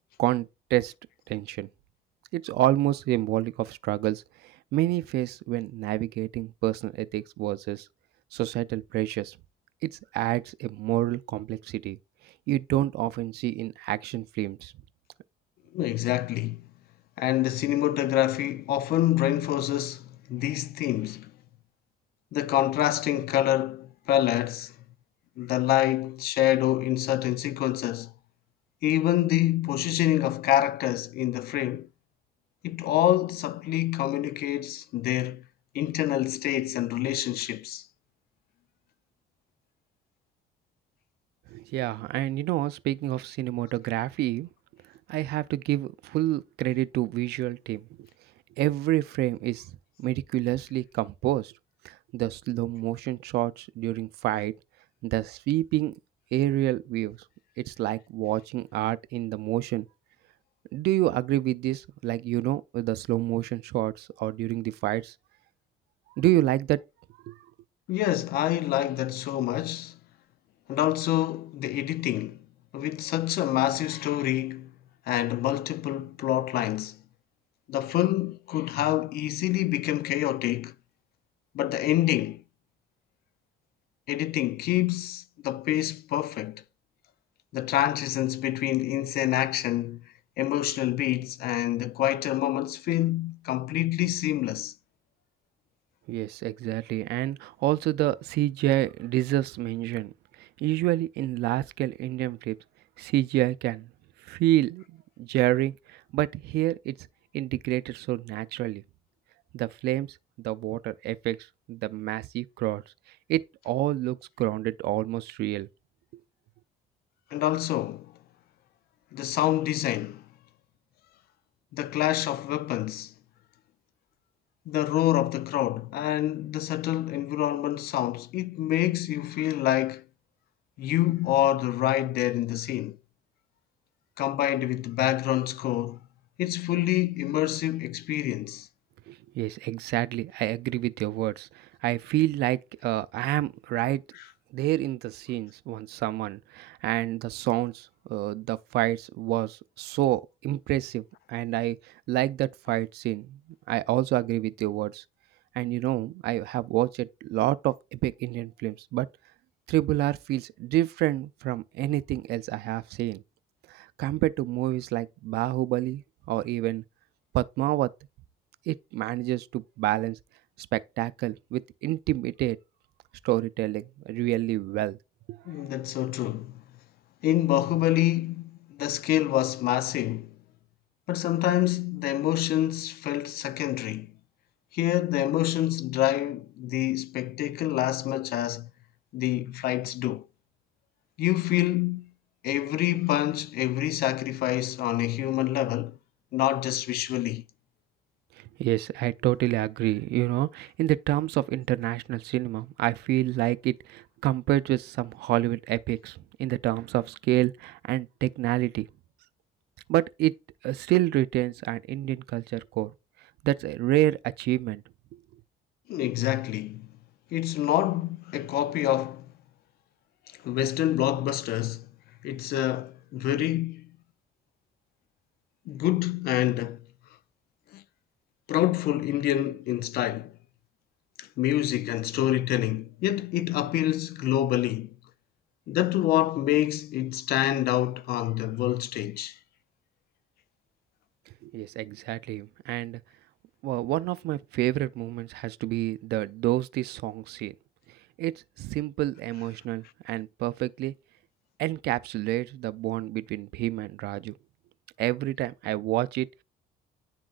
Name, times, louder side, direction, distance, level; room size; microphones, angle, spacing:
voice 1, 0.2-0.9 1.3-1.7 2.3-7.9 8.3-9.4 9.8-12.0 12.5-14.7 41.5-44.5 45.1-48.1 48.6-49.7 50.0-51.5 51.8-54.5 55.0-55.9 56.3-57.2 57.6-59.9 60.7-65.1 66.2-66.8 67.3-67.4 96.1-100.1 100.4-102.6 103.0-103.9 104.2-106.9 107.3-108.8 109.5-110.2 110.4-111.4 111.7-112.8 113.3-115.7 116.1-116.2 139.1-144.0 144.5-153.4 153.7-155.0 155.5-159.1 159.7-163.2 163.7-166.8 167.3-167.9 168.7-170.2 170.7-172.6 173.2-175.0 175.3-175.4 198.4-208.9 209.9-210.3 210.6-212.9 213.4-214.8 215.1-215.2 241.4-243.0 243.6-247.5 248.2-248.3 248.6-250.9 251.6-254.3 255.0-256.3, right 16 dB, 75° right, 0.4 m, -28 dB
voice 2, 15.7-16.7 17.2-21.3 22.3-24.7 25.4-28.1 28.8-31.9 32.6-35.4 35.7-37.9 67.9-70.0 70.7-72.4 72.7-74.7 75.1-77.0 77.7-80.7 81.5-82.4 84.1-86.6 87.5-90.0 90.4-94.7 117.3-118.1 119.1-120.2 121.7-123.1 124.7-130.0 130.8-133.0 134.2-136.0 136.4-138.7 175.5-176.6 177.2-180.3 181.1-184.1 184.7-188.7 189.1-190.3 191.2-192.1 192.4-196.0 196.3-197.4 215.9-216.9 217.3-219.3 220.4-221.9 222.2-223.9 225.7-226.8 227.7-227.8 228.5-230.3 231.2-234.9 235.7-239.4, left 13 dB, 65° left, 0.5 m, -27 dB
10.5 x 3.7 x 2.4 m
cardioid pair, 110°, 17 cm